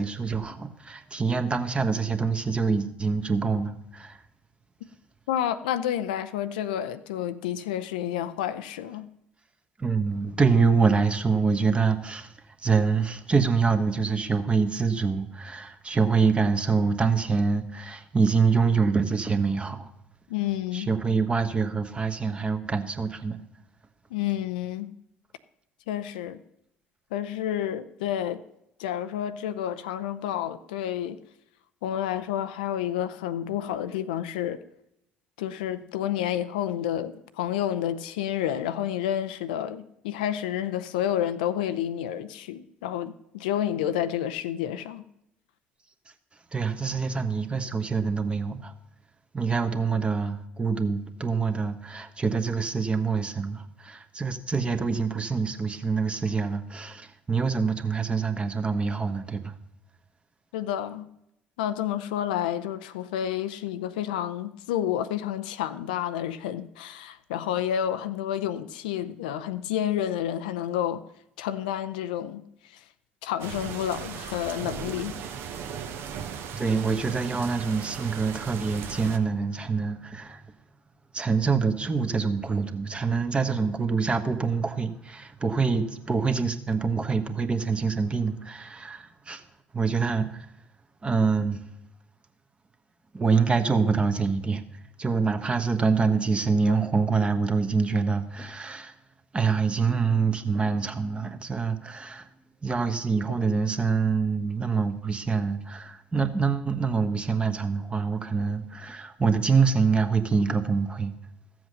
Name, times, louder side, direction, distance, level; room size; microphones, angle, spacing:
voice 1, 0.0-4.2 9.8-12.3 12.6-19.9 20.7-23.4 46.5-48.7 49.3-59.5 76.5-80.4 81.1-89.4 89.7-90.4 91.0-91.6 93.1-94.6 95.0-98.9 99.3-102.3 102.6-111.1, right 5 dB, 20° right, 1.3 m, -25 dB
voice 2, 5.3-9.1 20.3-20.9 24.1-24.9 25.9-26.4 27.1-28.4 28.8-31.2 31.8-34.6 35.4-45.0 60.5-61.1 61.6-71.0 71.4-72.4 72.7-72.8 73.2-75.2, left 11 dB, 65° left, 0.5 m, -30 dB
sound 1, 73.4-79.2, right 7 dB, 55° right, 1.1 m, -37 dB
14.5 x 7.8 x 6.6 m
figure-of-eight pair, 55°, 5 cm